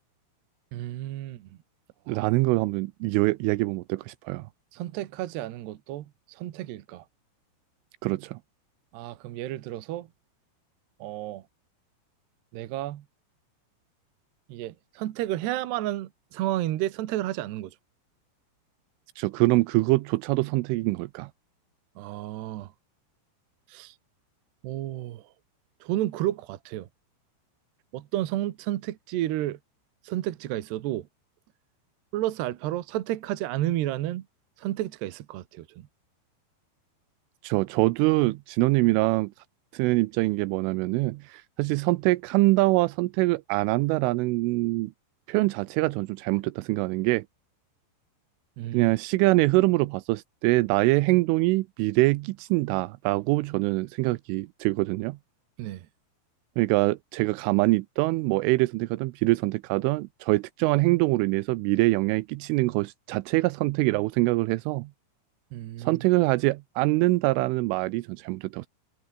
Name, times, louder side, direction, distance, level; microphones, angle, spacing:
voice 1, 0.7-1.6 2.1-2.2 4.7-7.0 8.9-10.1 11.0-11.4 12.5-13.0 14.5-17.7 22.0-22.7 23.7-24.0 24.6-25.3 25.8-26.9 27.9-29.6 30.0-31.1 32.1-34.3 34.6-35.9 48.6-48.9 55.6-55.9 65.5-66.0, right 14 dB, 70° right, 3.1 m, -31 dB
voice 2, 2.1-4.5 8.0-8.4 19.2-21.3 37.4-39.3 39.7-44.9 45.3-47.3 48.7-55.2 56.6-64.9 65.8-68.7, right 21 dB, 85° right, 3.2 m, -24 dB
omnidirectional pair, 5.7 m